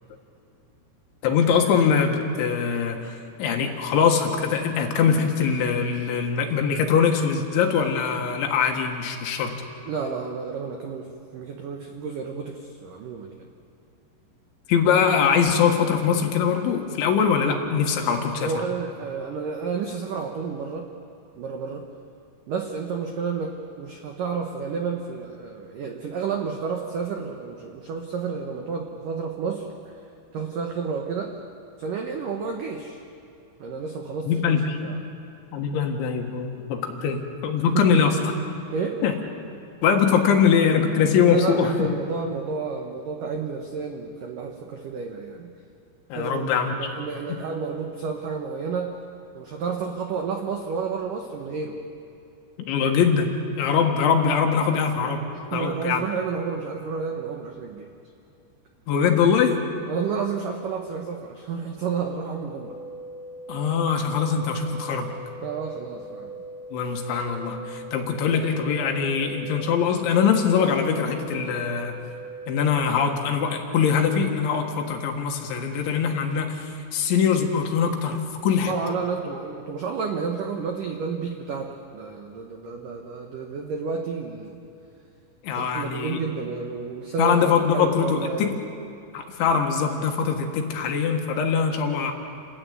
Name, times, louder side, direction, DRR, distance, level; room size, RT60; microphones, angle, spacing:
voice 1, 1.2-9.5 14.7-18.5 34.3-34.8 35.5-38.3 39.0-39.1 39.8-41.9 46.1-46.7 52.7-53.3 53.6-55.2 55.5-56.1 58.9-59.6 63.5-65.1 66.7-72.0 72.5-78.7 85.4-86.2 87.2-88.5 89.1-92.1, left 6 dB, 70° left, 3 dB, 3.8 m, -22 dB
voice 2, 9.9-13.5 18.4-20.9 21.4-21.9 22.5-29.9 30.3-31.4 31.8-33.0 33.6-35.0 37.0-37.1 37.6-38.1 38.7-39.0 41.0-45.5 46.1-49.0 49.3-51.8 52.7-52.9 55.5-57.9 59.9-62.8 65.4-66.3 78.7-84.6 85.6-88.6, right 5 dB, 80° right, 3 dB, 1.9 m, -31 dB
sound 1, 62.5-72.8, right 2 dB, 45° left, 6.1 m, -40 dB
28.5 x 13.0 x 9.3 m, 2.6 s
omnidirectional pair, 5.7 m